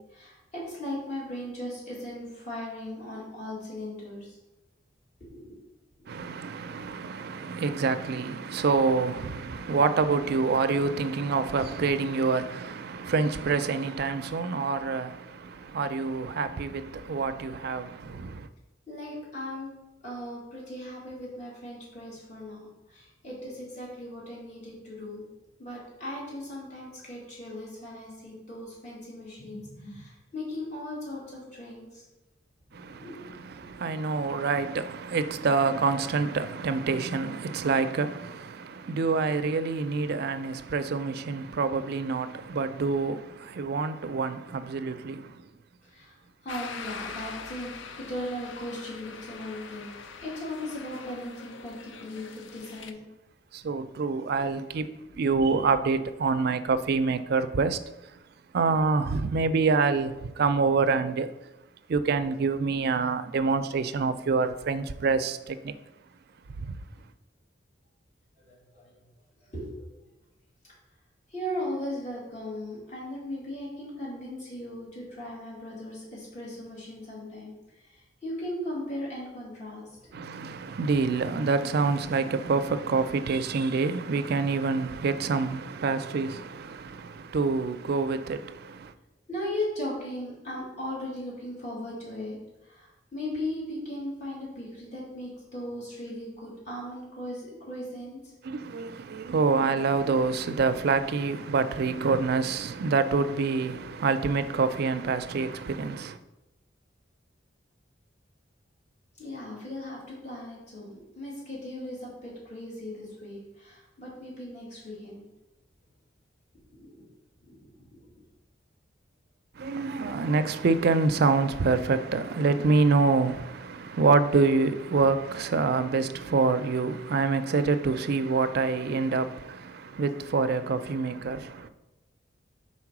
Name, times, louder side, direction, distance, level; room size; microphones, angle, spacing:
voice 1, 0.0-4.4 5.3-5.5 18.9-19.7 20.0-25.3 25.6-32.0 32.8-33.2 33.6-34.0 45.8-47.7 48.1-50.0 50.2-53.0 54.3-54.4 55.1-55.3 68.5-68.8 69.4-69.9 71.3-80.1 89.3-92.4 92.6-98.3 109.2-115.3 116.7-117.1 117.4-118.0, left 1 dB, 40° left, 2.2 m, -38 dB
voice 2, 6.1-18.5 32.7-45.4 53.5-58.2 58.5-61.3 61.9-65.7 66.6-66.8 80.1-88.9 98.4-106.2 119.5-131.7, right 4 dB, 60° right, 0.4 m, -26 dB
sound 1, 46.5-52.9, left 5 dB, 85° left, 0.5 m, -43 dB
4.8 x 4.2 x 5.9 m
head